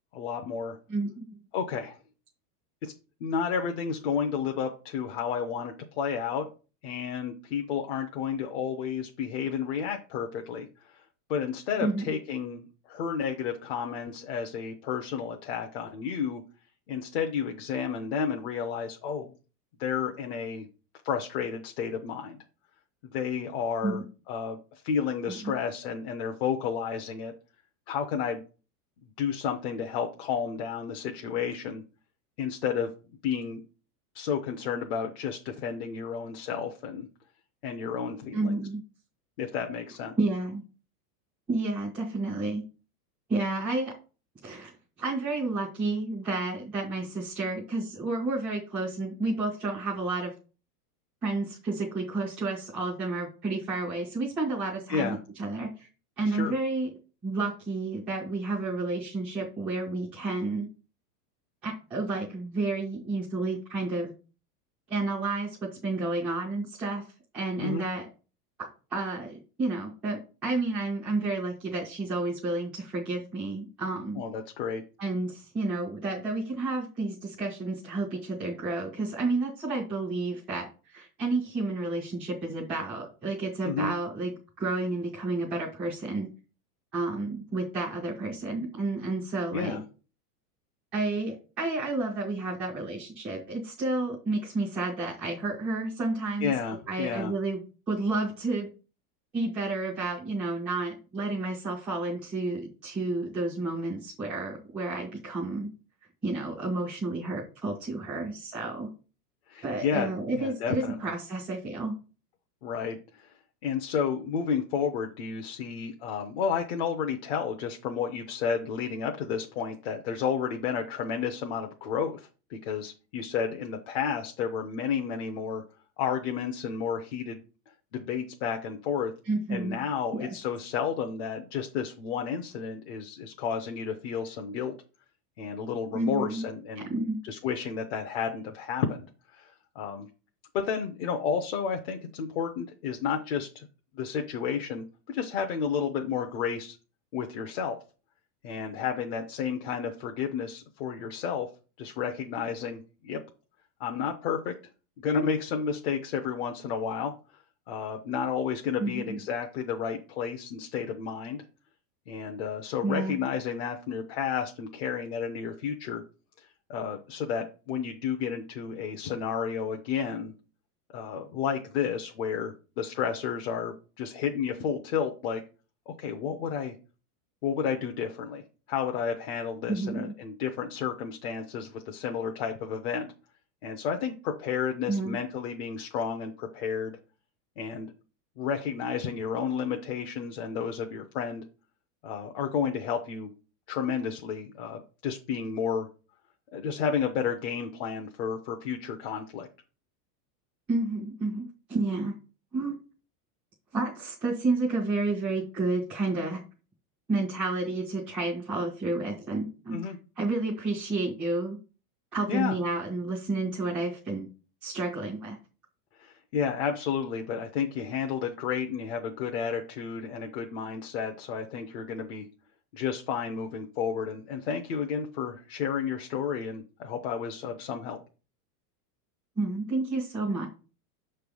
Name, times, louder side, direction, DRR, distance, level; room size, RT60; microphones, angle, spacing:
voice 1, 0.1-0.8 1.5-2.0 2.8-2.9 3.2-6.4 6.8-11.0 11.3-16.4 16.9-19.3 19.8-20.7 21.0-22.4 23.1-24.6 24.8-27.3 27.9-28.4 29.2-31.8 32.4-32.9 33.2-33.6 34.1-37.1 37.6-38.6 39.4-40.2 54.9-55.2 56.2-56.6 67.6-67.9 74.2-74.8 83.6-83.9 89.5-89.8 96.4-97.3 109.5-110.9 112.6-113.3 113.6-125.6 126.0-127.4 127.9-129.1 129.5-134.7 135.4-139.0 139.3-140.1 140.5-143.7 144.0-146.8 147.1-147.8 148.4-151.5 151.8-153.2 153.8-154.5 155.0-157.1 157.7-161.4 162.1-166.0 166.4-170.3 170.9-175.4 175.9-176.8 177.4-183.1 183.6-187.0 187.6-187.9 188.4-191.4 192.0-193.3 193.7-195.9 196.5-199.5 209.7-210.0 212.3-212.5 216.0-222.3 222.7-228.0, left 7 dB, 45° left, 3 dB, 0.7 m, -31 dB
voice 2, 0.9-1.4 11.8-12.1 23.8-24.0 25.2-25.5 38.3-38.8 40.2-40.6 41.5-42.6 43.3-43.9 44.4-44.7 45.0-50.3 51.2-55.9 56.2-56.9 57.2-60.6 61.6-64.1 64.9-67.0 67.3-68.0 68.9-74.2 75.0-84.3 84.6-86.3 86.9-89.8 90.9-98.7 99.3-105.7 106.2-108.9 109.6-111.9 129.2-129.8 130.1-130.3 135.9-136.4 136.8-137.2 158.8-159.2 162.8-163.2 179.7-180.1 184.9-185.2 200.7-202.1 202.5-202.8 203.7-206.4 207.1-211.6 212.1-214.3 214.6-215.4 229.3-230.4, right 2 dB, 5° right, -9 dB, 0.3 m, -31 dB
6.7 x 3.3 x 5.3 m, 0.34 s
supercardioid pair, 165°, 48 cm